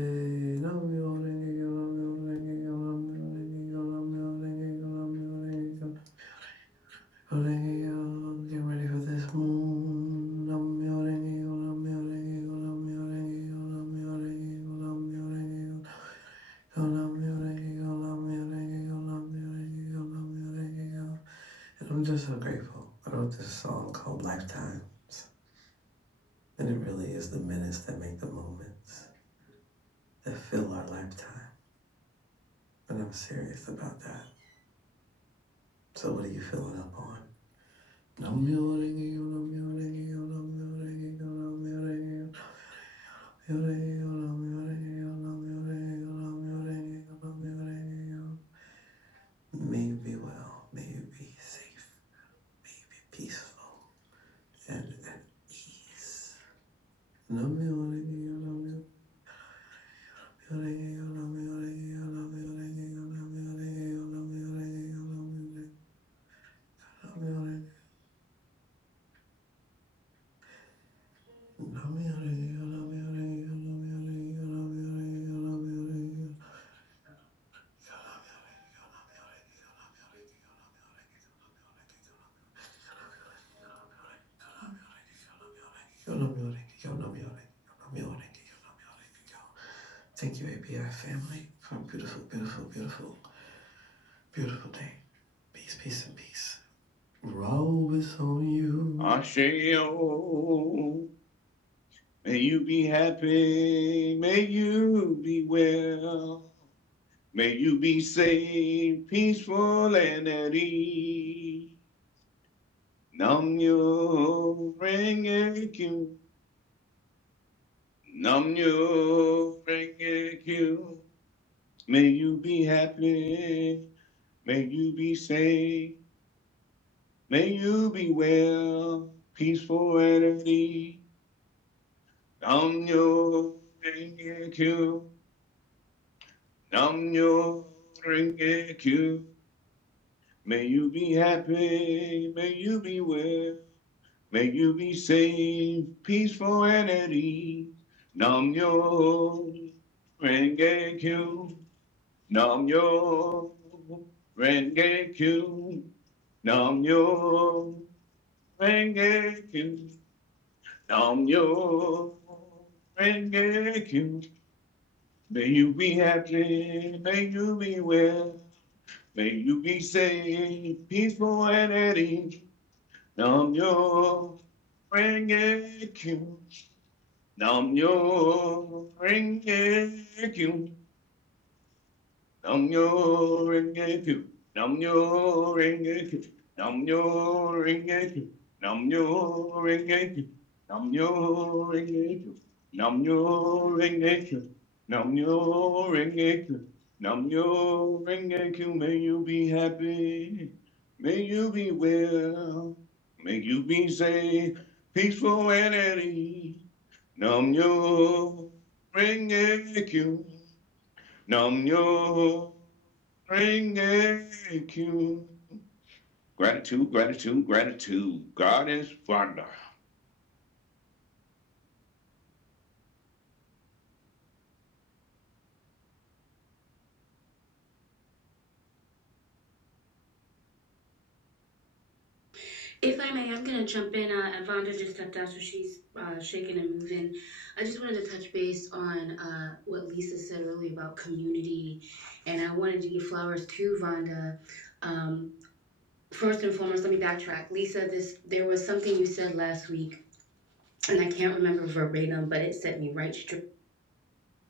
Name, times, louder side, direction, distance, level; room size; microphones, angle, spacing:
voice 1, 0.0-25.3 25.6-25.7 26.6-29.1 30.2-31.5 32.9-34.5 35.9-37.3 37.7-49.2 49.5-51.9 52.1-52.3 52.6-53.8 54.1-54.3 54.6-55.2 55.5-56.5 57.3-58.8 59.3-65.7 66.3-66.5 66.8-67.6 70.4-70.7 71.3-77.1 77.8-81.0 82.0-82.3 82.5-87.4 87.8-95.0 95.5-96.6 97.2-99.2, left 1 dB, 65° right, 1.1 m, -36 dB
voice 2, 99.0-101.1 102.2-106.4 107.3-111.7 113.1-116.1 118.1-121.0 121.9-123.9 124.5-125.9 127.3-129.1 129.4-131.0 132.4-133.5 133.8-135.0 136.7-137.7 138.0-139.2 140.5-143.6 144.3-147.7 148.1-149.7 150.2-151.6 152.3-154.0 154.4-155.8 156.4-157.9 158.6-159.9 160.6-162.7 163.0-164.3 165.3-168.4 168.9-172.4 173.2-174.4 174.9-176.6 177.4-180.7 182.4-184.2 184.6-186.3 186.6-188.3 188.6-190.2 190.7-192.3 192.7-194.4 194.9-196.6 197.0-200.5 201.0-202.7 203.2-204.5 205.0-206.6 207.2-208.5 208.9-210.4 211.3-212.6 213.3-215.6 216.4-219.7, left 3 dB, 35° left, 0.3 m, -26 dB
voice 3, 232.3-245.3 246.1-249.9 250.8-253.4, equal, 85° right, 0.9 m, -31 dB
3.2 x 2.1 x 2.5 m
head